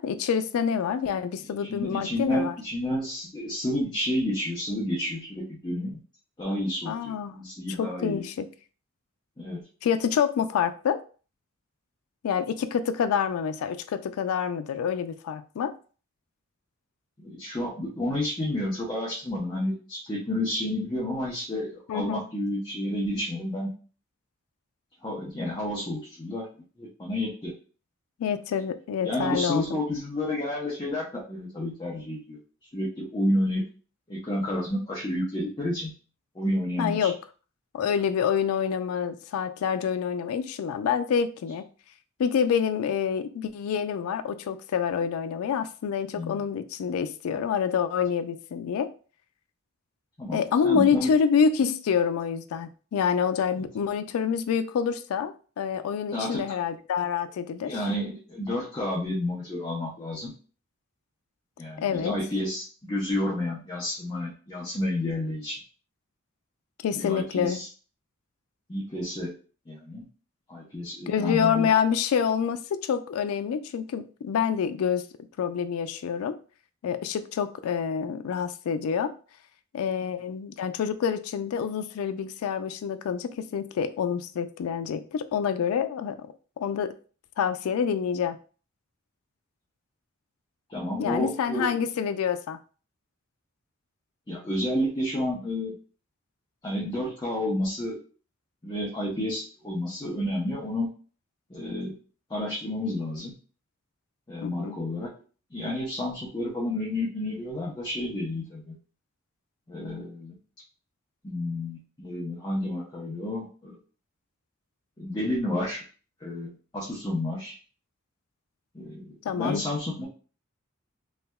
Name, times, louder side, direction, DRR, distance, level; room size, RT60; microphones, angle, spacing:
voice 1, 0.0-2.6 6.8-7.4 7.7-8.5 9.8-11.0 12.2-15.7 21.9-22.3 28.2-29.7 36.8-37.2 37.7-41.7 42.2-48.9 50.3-57.8 61.8-62.1 66.8-67.6 71.1-75.1 75.4-76.4 76.8-79.1 79.7-86.3 86.6-86.9 87.4-88.4 91.0-92.6 104.4-104.8 119.2-119.6, left 7 dB, 90° left, 11 dB, 0.3 m, -27 dB
voice 2, 1.6-6.0 6.4-8.2 9.4-9.6 17.2-23.7 25.0-26.5 26.8-27.5 29.0-32.4 32.7-33.6 34.1-35.9 36.3-37.1 46.1-46.5 50.2-51.1 56.1-56.4 57.6-60.3 61.6-65.6 66.9-67.7 68.7-69.3 69.7-70.0 70.5-71.7 90.7-91.8 94.3-95.7 96.6-98.0 98.6-100.9 101.5-102.0 102.3-103.3 104.3-105.1 105.5-108.8 109.7-110.4 111.2-113.8 115.0-115.8 116.2-117.5 118.7-120.1, left 1 dB, 20° left, -5 dB, 0.6 m, -30 dB
3.2 x 2.7 x 2.2 m, 0.38 s
head